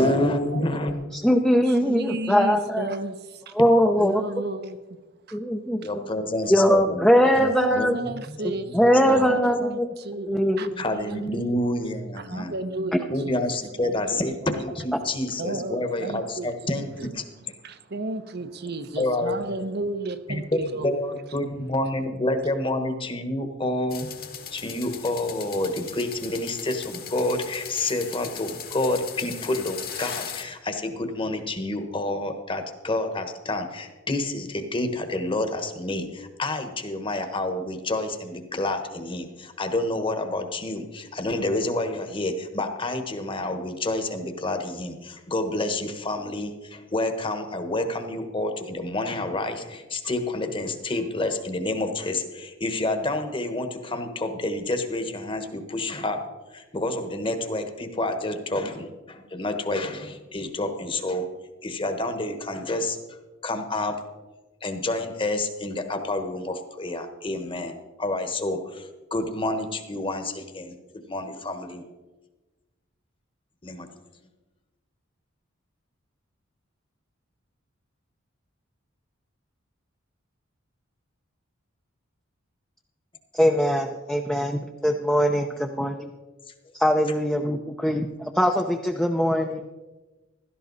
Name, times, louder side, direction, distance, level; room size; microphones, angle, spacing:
voice 1, 0.0-1.2 5.8-7.1 7.4-7.5 7.7-7.9 8.3-8.4 9.1-9.3 10.8-12.5 13.1-17.3 19.0-19.4 20.3-24.2 24.5-56.2 56.5-61.3 61.6-63.0 63.4-64.0 64.6-70.7 71.1-71.8 73.6-73.9, left 2 dB, 25° left, 1.3 m, -28 dB
voice 2, 0.5-0.9 1.7-3.6 4.0-5.0 5.3-5.9 7.2-11.5 11.8-14.5 15.4-17.1 17.6-20.9, right 2 dB, 55° right, 0.9 m, -34 dB
voice 3, 1.1-3.0 3.6-4.2 5.3-6.0 6.5-8.0 8.4-9.9 10.3-10.7 83.3-86.1 86.7-89.6, equal, 5° left, 0.6 m, -21 dB
sound 1, 23.9-30.4, left 8 dB, 50° left, 1.5 m, -38 dB
16.0 x 13.0 x 4.1 m
head